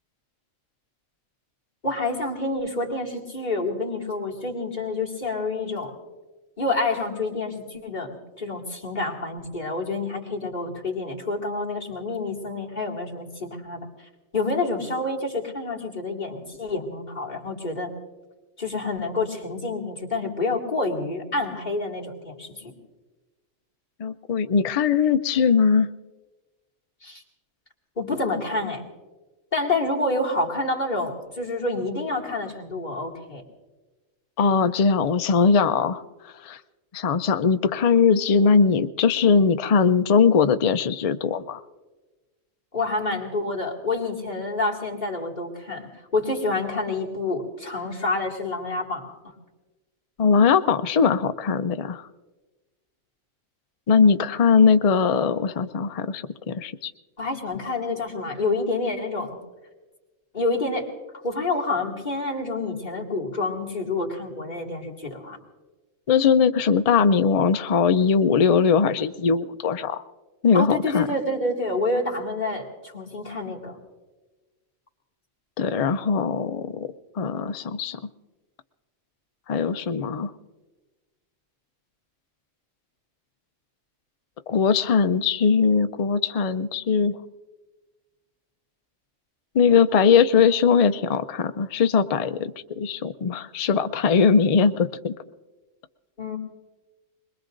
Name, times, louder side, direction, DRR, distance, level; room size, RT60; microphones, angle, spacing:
voice 1, 1.8-5.9 6.6-13.8 14.3-17.9 18.6-22.7 27.0-27.2 28.0-28.8 29.5-33.4 42.7-49.2 57.2-59.4 60.3-60.9 61.2-65.4 70.5-73.8 96.2-96.4, left 2 dB, 35° left, -3 dB, 2.5 m, -28 dB
voice 2, 24.0-25.9 34.4-36.0 36.4-36.6 36.9-41.6 50.2-52.0 53.9-56.9 66.1-70.0 70.4-71.1 75.6-76.9 77.2-78.0 79.5-80.3 84.5-87.2 89.5-95.1, left 6 dB, 75° left, 9 dB, 0.3 m, -20 dB
26.0 x 21.0 x 2.6 m, 1.2 s
omnidirectional pair, 1.4 m